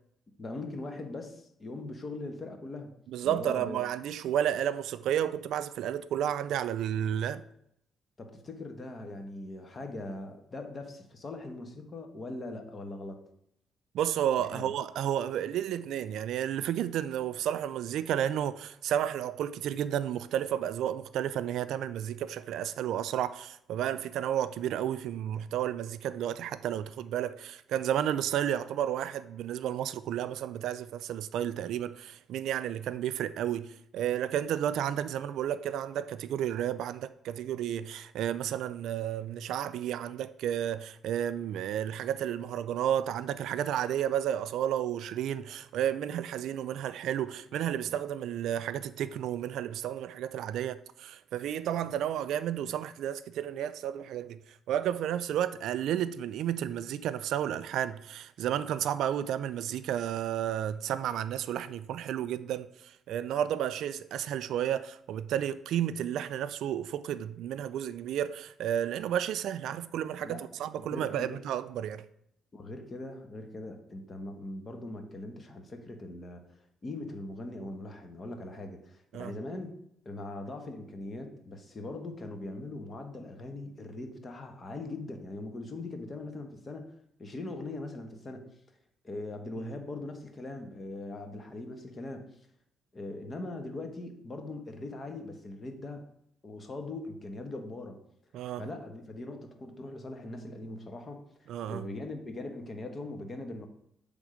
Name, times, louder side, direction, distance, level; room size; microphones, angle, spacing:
voice 1, 0.4-3.0 3.2-3.8 8.2-13.2 14.4-14.7 70.2-70.4 70.8-71.4 72.5-76.4 76.8-79.7 80.0-88.5 89.0-92.3 92.9-96.0 96.4-98.0 98.6-103.7, left 2 dB, 35° left, 1.1 m, -41 dB
voice 2, 3.1-7.4 13.9-54.4 54.7-72.1 79.1-79.4 98.3-98.7 101.5-101.9, right 10 dB, 80° right, 0.3 m, -32 dB
8.0 x 3.5 x 5.0 m
cardioid pair, 90°, 0 cm